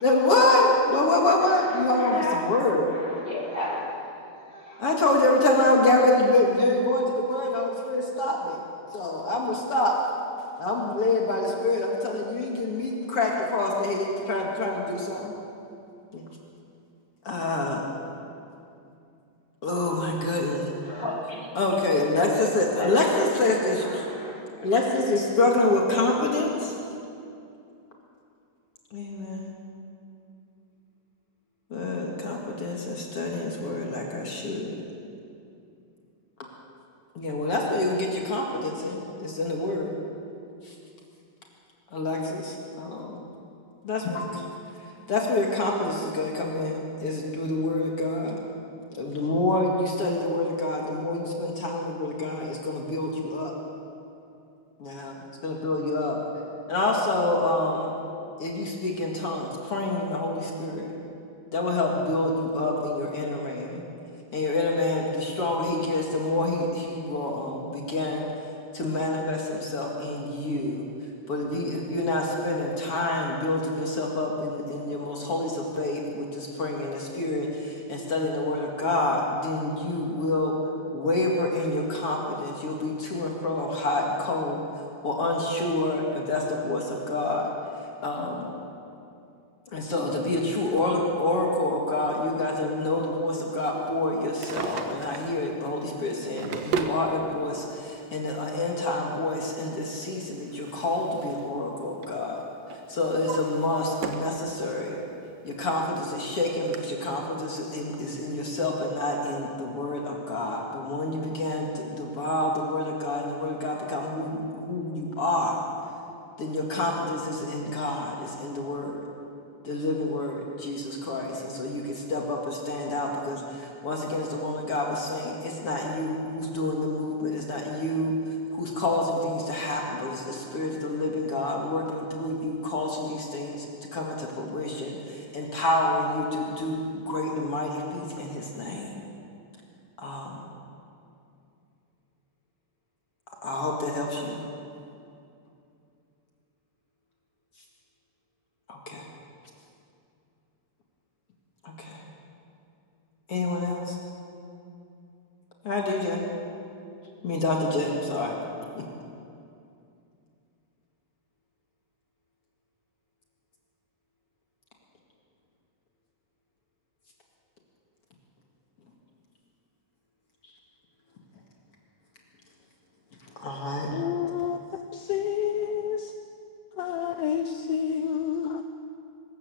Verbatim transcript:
That what? What, what, what, what? You all want some word. Yeah. I told you every time I got ready to go into the word, the Spirit stopped me. So I'm going to stop. I'm led by the Spirit. I'm telling you, you can be cracked across the head trying, trying to do something. Uh, oh my goodness. Okay, Alexis, Alexis says this. Alexis is struggling with confidence. Amen. Well, confidence and studying His word like I should. Yeah, well, that's where you get your confidence in. It's in the word. Alexis, um, that's where that's where your confidence is going to come in. Is through the word of God. The more you study the word of God, the more you spend time with the word of God, it's going to build you up. Now, it's going to build you up. And also, um, if you speak in tongues, praying in the Holy Spirit, that will help build you up in your inner man. And your inner man, the stronger he gets, the more he, he will um, begin to manifest himself in you. But if, you, if you're not spending time building yourself up in, in your most holiest of faith with this praying in the Spirit and studying the Word of God, then you will waver in your confidence. You'll be to and fro, hot, cold, or unsure if that's the voice of God. Um, and so to be a true oracle of God, you got to know the voice of God for yourself. And I hear the Holy Spirit saying that you are a voice and an end-time voice in this season, that you're called to be an oracle of God. So it's a must, necessary. Your confidence is shaken because your confidence is in yourself and not in the Word of God. But when you begin to devour the Word of God, and the Word of God becomes who, who you are, then your confidence is in God, it's in the Word, the living Word, Jesus Christ. And so you can step up and stand out, because once again, as the woman God was saying, it's not you who's doing the movement, it's not you who's causing things to happen, but it's the Spirit of the living God working through you, causing these things to come into fruition, empowering you to do great and mighty feats in His name. Um, I hope that helps you. Okay. Okay. Anyone else? I do, Jen. I mean, Doctor Jen, I'm sorry. All right.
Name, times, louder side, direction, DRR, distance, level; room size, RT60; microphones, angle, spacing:
voice 1, 0.0-2.9 4.8-8.6 8.9-9.9 10.6-15.3 16.1-16.2 17.2-17.8 19.6-20.7 21.6-24.1 24.6-26.8 28.9-29.5 31.7-34.7 37.1-39.9 40.6-40.7 41.9-43.3 43.8-44.5 45.1-48.4 49.0-53.5 54.8-55.2 55.4-56.2 56.7-57.9 58.4-60.9 61.5-63.9 64.3-68.3 68.7-70.9 71.3-80.5 80.9-84.6 85.0-87.5 88.0-88.5 89.7-102.4 102.9-105.0 105.4-115.6 116.4-119.0 119.6-128.1 128.5-133.7 133.9-139.0 140.0-140.4 143.4-144.4 148.7-149.1 151.6-152.0 153.3-154.0 155.6-156.2 157.2-158.3 158.7-158.8 173.4-173.9, left 2 dB, 50° left, -1 dB, 2.8 m, -27 dB
voice 2, 1.7-2.5 2.9-4.8 20.8-21.5 22.8-22.9 23.5-24.7, left 1 dB, 20° left, -4 dB, 3.9 m, -34 dB
Drawer open or close, 94.2-95.3 96.1-97.0 98.1-98.2 100.0-101.5 101.8-102.2 102.7-104.4 104.8-104.9 105.6-105.7 106.0-106.1 106.7-106.8, right 6 dB, 65° right, 2.2 m, -35 dB
voice 3, 173.9-174.6 174.9-176.1 176.7-178.6, left 9 dB, 70° left, 7 dB, 1.5 m, -29 dB
24.0 x 14.0 x 7.8 m, 2.5 s
omnidirectional pair, 3.4 m